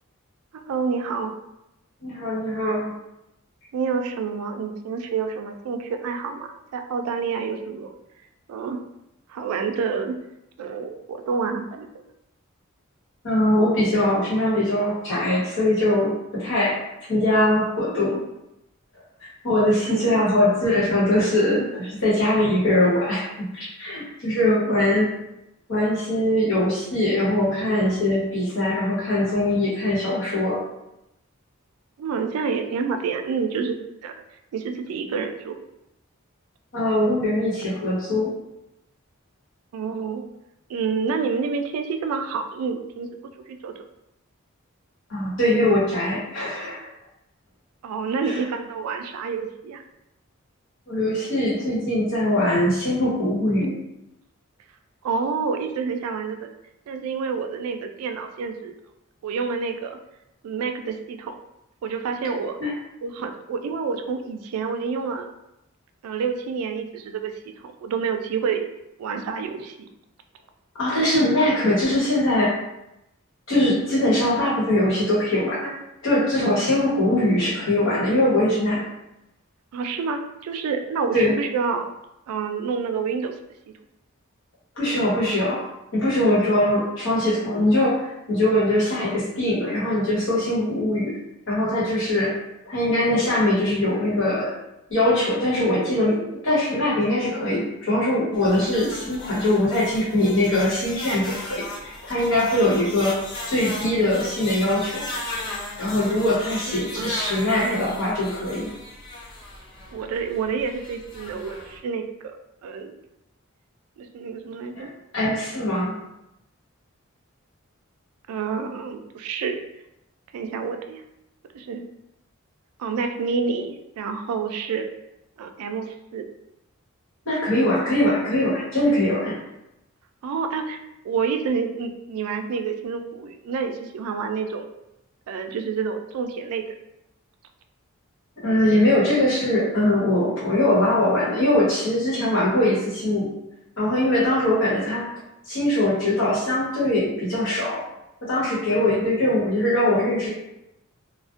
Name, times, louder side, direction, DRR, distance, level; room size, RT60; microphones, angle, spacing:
voice 1, 0.5-1.3 3.7-7.9 8.5-8.8 9.3-10.2 10.6-11.9 19.9-20.3 24.8-25.0 32.0-33.8 34.0-34.1 34.5-35.6 39.7-40.3 40.7-43.1 43.5-43.7 47.8-49.8 55.0-56.5 56.9-58.7 59.2-60.0 60.4-61.3 61.8-62.6 63.0-65.3 66.0-67.3 67.6-68.7 69.0-69.9 76.8-76.9 79.7-81.9 82.3-83.3 106.0-106.4 106.7-107.1 107.4-107.8 109.9-112.4 112.6-112.9 114.0-114.9 118.3-119.6 120.3-121.0 121.5-121.8 122.8-124.9 125.4-126.3 130.2-130.8 131.0-134.7 135.3-136.6, right 5 dB, 90° right, 10 dB, 0.3 m, -28 dB
voice 2, 2.0-2.9 13.2-16.8 17.1-18.2 19.4-25.1 25.7-30.6 36.7-38.3 45.1-46.8 48.2-48.3 50.9-53.7 62.6-62.7 70.7-72.5 73.5-75.7 76.0-78.8 81.1-81.3 84.8-85.6 85.9-91.1 91.5-92.3 92.6-94.5 94.9-103.2 103.5-105.0 105.8-108.7 114.7-114.9 115.1-115.9 127.2-129.3 138.4-143.2 143.8-145.1 145.5-147.8 148.2-150.3, left 1 dB, 65° left, -7 dB, 1.1 m, -22 dB
sound 1, 98.3-111.8, left 2 dB, 20° left, 0.4 m, -37 dB
2.4 x 2.1 x 2.4 m, 0.87 s
head